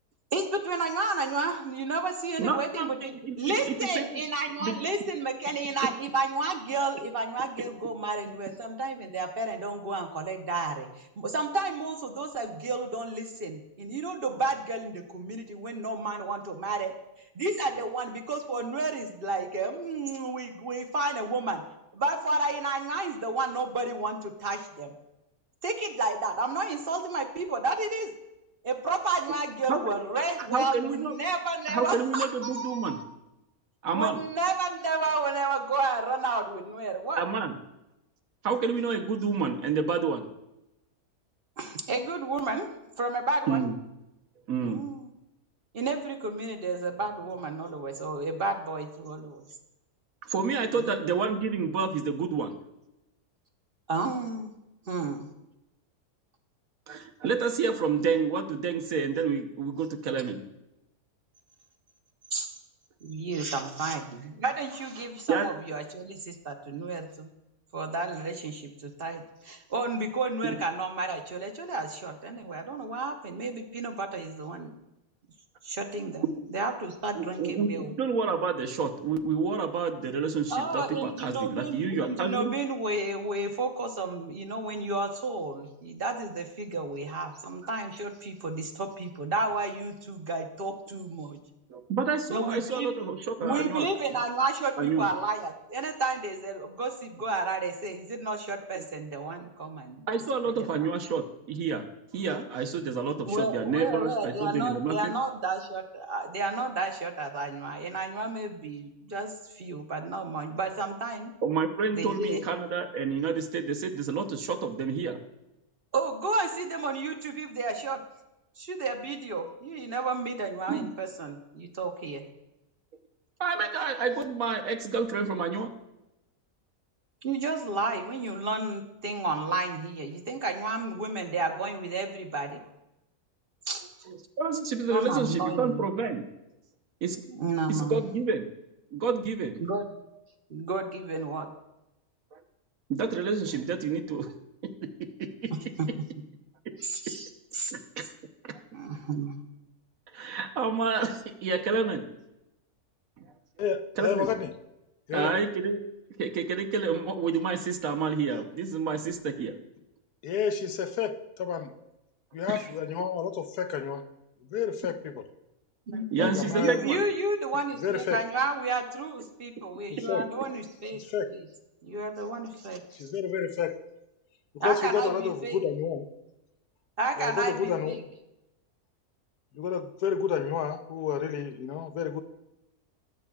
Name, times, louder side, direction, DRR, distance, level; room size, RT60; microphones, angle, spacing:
voice 1, 0.3-16.9 17.3-21.6 21.9-24.9 25.6-28.1 28.6-33.1 33.9-37.2 41.6-42.7 43.0-43.6 44.6-45.1 45.7-49.4 50.7-51.0 53.9-54.5 54.9-55.3 62.3-62.5 63.0-67.3 67.7-74.7 75.6-77.9 80.5-91.4 92.3-92.9 93.4-100.0 100.4-100.5 100.8-100.9 103.3-111.3 111.9-112.4 115.9-118.0 118.6-122.3 127.2-132.6 133.7-133.8 134.9-135.9 137.3-138.0 139.6-139.9 140.5-141.5 145.5-145.9 146.8-147.7 148.7-149.3 165.9-171.0 171.3-171.4 171.8-172.8 174.6-175.6 177.0-178.0, right 3 dB, 45° right, 5 dB, 0.9 m, -31 dB
voice 2, 2.4-4.1 4.6-4.8 29.7-31.1 31.7-33.0 33.8-34.2 37.2-37.6 38.4-40.3 43.5-43.8 44.5-44.8 50.2-52.6 56.9-60.4 65.3-65.5 70.4-70.6 76.4-76.5 77.1-82.5 91.7-93.9 94.8-95.1 98.8-98.9 100.1-101.9 102.1-105.1 111.4-115.2 120.7-120.9 123.4-125.7 134.1-136.3 137.0-137.2 137.7-138.5 138.9-139.6 142.3-142.4 142.9-144.3 145.2-145.5 147.7-148.0 148.4-148.6 150.1-152.1 153.2-153.3 154.0-154.3 155.1-155.8 156.2-159.6 162.5-162.7 165.9-167.0, right 5 dB, 65° right, 7 dB, 1.3 m, -29 dB
voice 3, 153.6-154.5 155.1-155.4 160.2-161.7 162.3-164.0 164.4-165.2 166.2-166.8 167.8-168.2 169.9-170.3 170.9-171.3 172.9-173.8 174.5-176.1 177.2-178.0 179.5-182.2, left 7 dB, 90° left, 9 dB, 1.3 m, -30 dB
18.5 x 8.5 x 2.3 m, 0.92 s
omnidirectional pair, 1.6 m